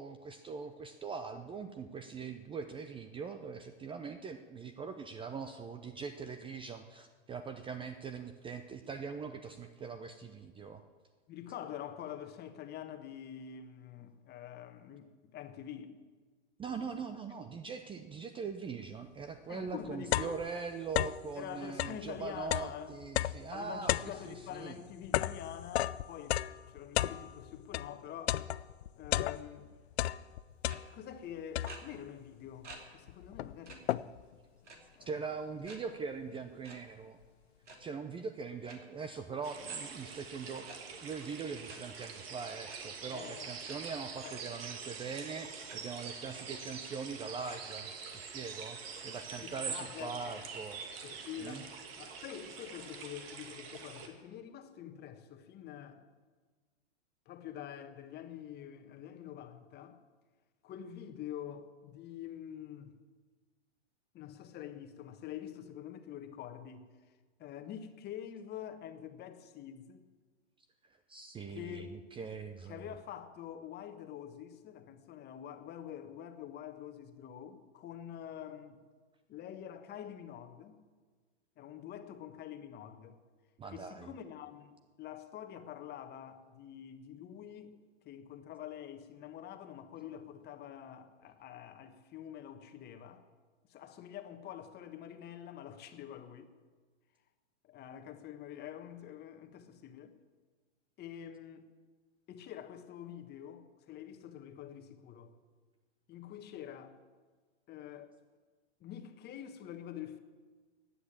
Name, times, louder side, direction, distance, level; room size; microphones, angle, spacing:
voice 1, 0.0-10.8 16.6-24.7 35.0-37.2 37.8-40.7 41.0-50.8 51.4-51.6 71.1-71.9 72.1-72.8 83.6-84.1, right 5 dB, 15° right, 0.6 m, -42 dB
voice 2, 11.3-16.0 19.5-20.4 21.4-22.9 23.5-28.4 29.0-29.7 30.9-33.8 35.0-35.3 36.3-36.4 43.1-43.5 44.2-44.4 49.4-50.5 51.0-56.0 57.2-60.0 60.6-62.9 64.1-66.9 67.4-70.1 71.5-71.9 72.7-78.8 79.3-80.8 81.6-83.2 83.7-87.8 88.0-93.2 93.7-96.5 97.6-100.2 101.0-101.7 102.3-105.3 106.1-106.9 107.7-108.1 108.8-110.2, left 10 dB, 30° left, 1.3 m, -46 dB
sound 1, 19.2-19.3 19.7-21.3 21.7-27.9 28.3-29.6 29.9-31.2 31.6-32.1 32.7-32.8 33.1-34.3, left 13 dB, 65° left, 0.5 m, -34 dB
sound 2, 30.6-30.8 31.6-31.8 32.6-32.8 33.2-33.3 33.6-33.8 34.6-35.0 35.6-35.8 36.6-36.8 37.5-37.8 38.6-38.8 39.6-39.8 40.6-40.8 41.6-41.8 42.6-42.8 43.6-43.8 44.2-44.3 44.6-44.7 45.6-45.8, right 3 dB, 80° right, 2.9 m, -49 dB
sound 3, 39.4-54.1, right 6 dB, 55° right, 2.4 m, -45 dB
16.0 x 9.9 x 7.4 m
hypercardioid pair, 105°, 35 cm